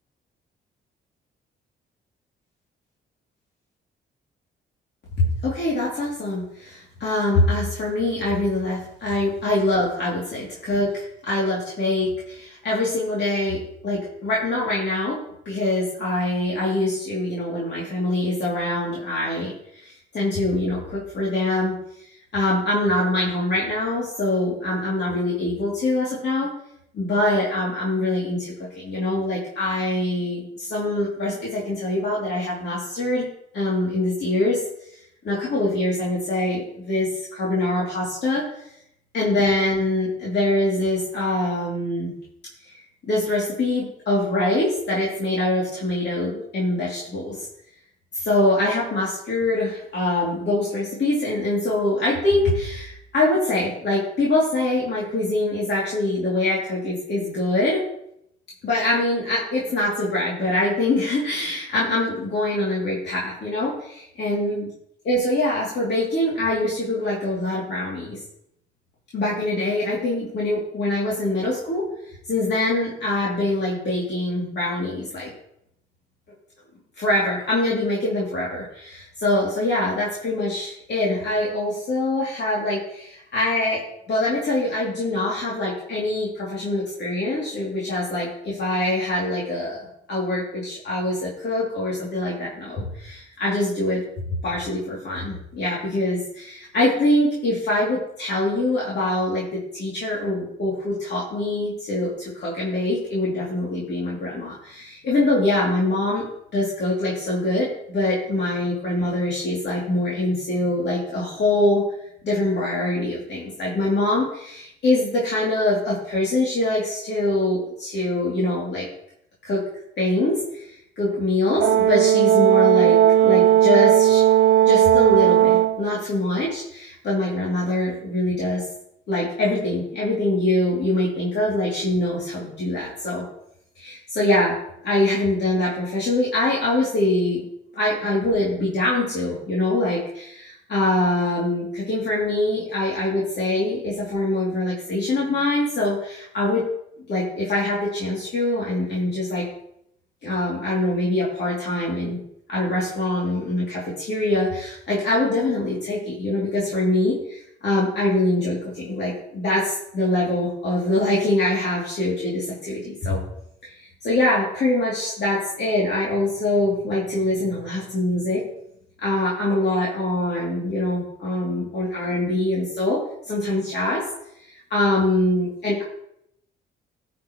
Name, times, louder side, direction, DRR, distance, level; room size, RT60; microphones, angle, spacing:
voice 1, 5.2-15.2 15.4-21.7 22.3-26.5 26.9-33.3 33.5-34.6 35.2-38.4 39.1-42.1 42.7-42.8 43.1-47.4 48.1-57.8 58.6-64.7 65.0-68.2 69.1-71.8 72.3-75.3 77.0-83.8 84.1-89.8 90.1-94.0 94.4-106.2 106.5-111.8 112.2-118.9 119.4-119.6 120.0-124.2 124.7-128.6 129.1-133.2 133.8-137.4 137.7-146.6 147.1-149.4 150.2-152.2 152.5-163.2 163.6-163.7 164.0-168.4 169.0-173.0 173.3-174.0 174.7-175.8, left 2 dB, 60° left, -6 dB, 2.8 m, -24 dB
Brass instrument, 121.6-125.8, right 11 dB, 70° right, 0.6 m, -16 dB
15.0 x 6.1 x 3.1 m, 0.76 s
cardioid pair, 90°, 20 cm